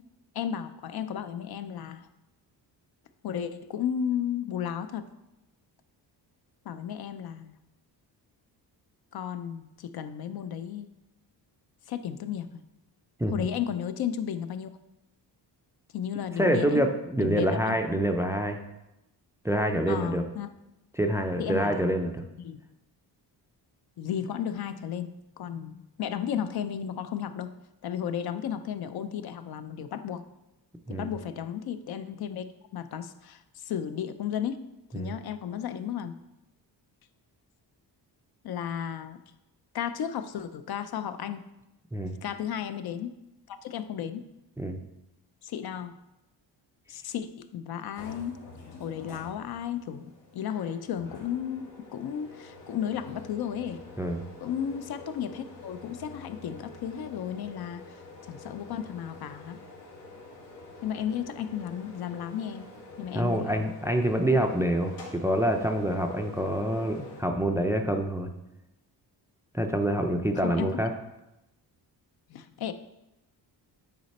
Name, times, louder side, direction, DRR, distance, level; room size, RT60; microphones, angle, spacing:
voice 1, 0.3-2.1 3.2-5.0 6.7-7.6 9.1-10.9 11.9-12.6 13.3-14.7 15.9-16.8 17.2-17.8 19.9-20.5 21.4-21.9 22.4-22.6 24.0-27.5 27.8-30.2 30.9-34.6 34.9-36.1 38.4-39.2 39.7-41.5 42.2-43.1 43.5-44.2 45.4-46.0 46.9-48.4 48.8-53.8 54.4-57.8 58.2-59.6 60.8-62.7 63.0-63.7 70.4-70.7 72.3-72.7, left 9 dB, 60° left, 10 dB, 0.6 m, -34 dB
voice 2, 16.4-18.6 19.4-20.2 20.9-22.3 30.9-31.1 34.9-35.1 41.9-42.2 44.6-44.8 54.0-54.2 63.2-68.3 69.5-70.9, right 1 dB, 5° right, 5 dB, 0.4 m, -26 dB
sound 1, 47.9-67.2, left 3 dB, 85° left, 2.0 m, -47 dB
9.6 x 4.1 x 4.1 m, 0.93 s
cardioid pair, 135°, 43 cm